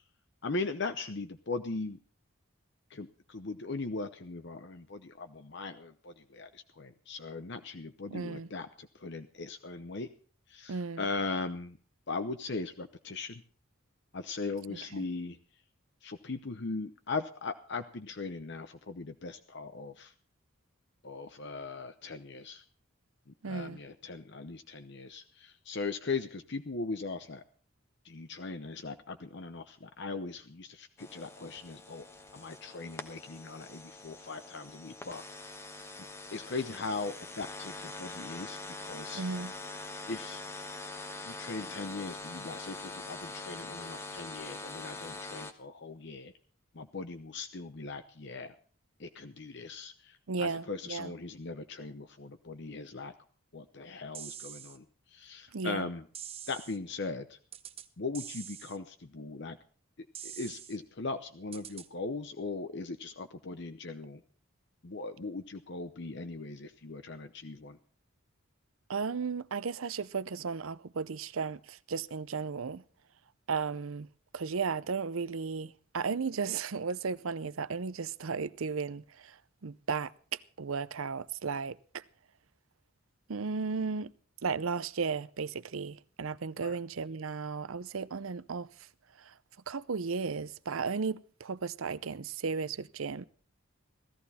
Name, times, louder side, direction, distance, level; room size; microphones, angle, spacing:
voice 1, 0.4-2.0 2.9-10.1 10.5-11.8 12.1-13.4 14.1-15.4 16.0-20.1 21.0-22.6 23.5-27.4 28.0-32.0 32.3-35.2 36.3-39.2 40.1-40.4 41.2-46.3 46.7-48.5 49.0-53.1 53.5-54.8 55.1-56.0 56.5-57.4 58.0-59.6 60.2-64.2 64.8-67.8 86.6-86.8, left 3 dB, 55° left, 0.8 m, -39 dB
voice 2, 8.1-8.5 10.7-11.1 14.7-15.1 23.4-23.8 39.1-39.5 50.3-51.1 55.5-55.9 68.9-72.8 73.5-74.1 74.3-82.0 83.3-84.1 84.4-88.9 89.2-89.3 89.7-93.2, right 5 dB, 75° right, 0.6 m, -35 dB
sound 1, 31.0-45.5, left 2 dB, 10° left, 1.1 m, -44 dB
sound 2, 54.1-54.8 56.1-56.8 57.5-57.9 58.1-58.8 60.1-60.8 61.5-61.9, right 9 dB, 25° right, 0.8 m, -45 dB
17.0 x 14.0 x 4.2 m
head